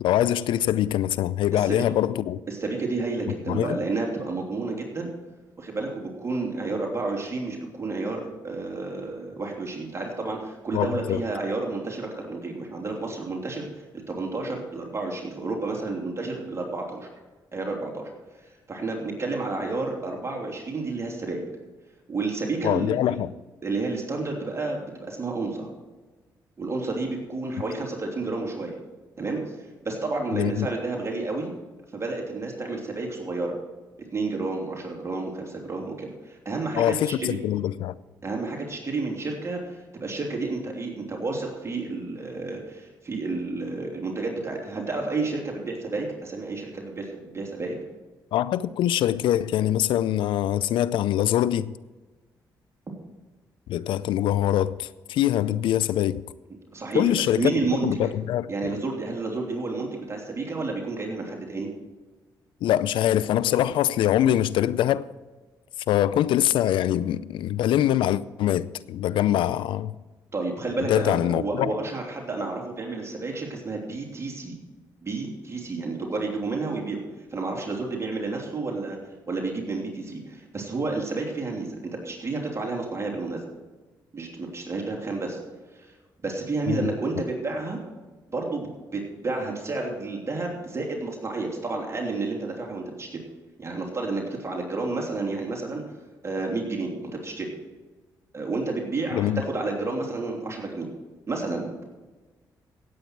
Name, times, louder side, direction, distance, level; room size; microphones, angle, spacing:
voice 1, 0.0-2.4 3.5-3.8 10.7-11.2 22.6-23.3 30.3-30.7 36.8-37.9 48.3-51.7 53.7-56.2 56.9-57.5 57.8-58.5 62.6-65.1 65.9-69.9 70.9-71.8 86.7-86.9 99.1-99.4, left 12 dB, 80° left, 0.5 m, -23 dB
voice 2, 1.5-1.8 2.5-5.1 5.6-17.1 17.5-18.1 18.7-21.4 22.1-23.2 23.6-25.7 26.6-28.7 29.2-29.6 29.8-31.5 31.9-33.6 34.1-37.4 38.2-47.8 56.7-58.1 58.5-61.7 70.3-74.6 75.0-77.0 77.3-79.0 79.3-81.8 82.0-83.4 84.1-85.4 85.7-85.9 86.2-87.8 88.3-93.2 93.6-95.8 96.2-97.5 98.3-100.9 101.3-101.8, right 3 dB, 35° right, 3.1 m, -30 dB
17.0 x 8.3 x 4.7 m
supercardioid pair, 65°, 8 cm